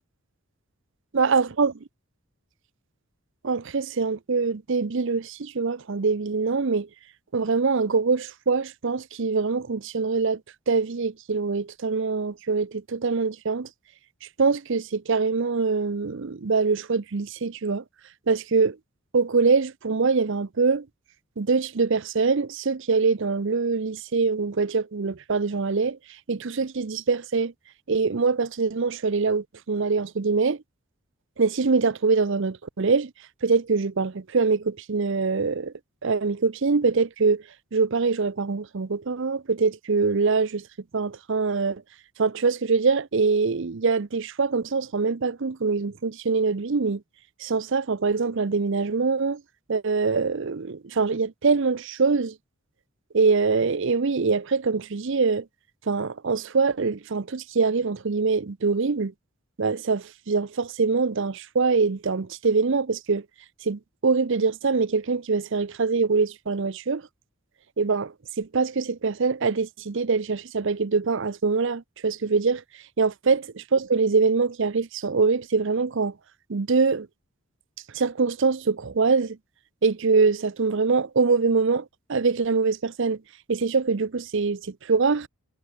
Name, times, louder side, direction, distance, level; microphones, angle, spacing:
voice 1, 1.1-1.7 3.4-6.9 7.3-10.4 10.7-13.7 14.4-17.8 18.3-18.8 19.1-20.9 21.4-26.0 26.3-27.5 27.9-30.6 31.4-33.1 33.4-35.7 36.0-37.4 37.7-40.6 40.9-41.8 42.2-47.0 47.4-49.4 49.7-52.4 53.1-55.5 55.9-59.1 59.6-63.2 63.6-67.0 67.8-72.6 73.0-76.1 76.5-77.1 77.9-79.4 79.8-83.2 83.5-85.3, right 4 dB, 55° right, 0.6 m, -24 dB
head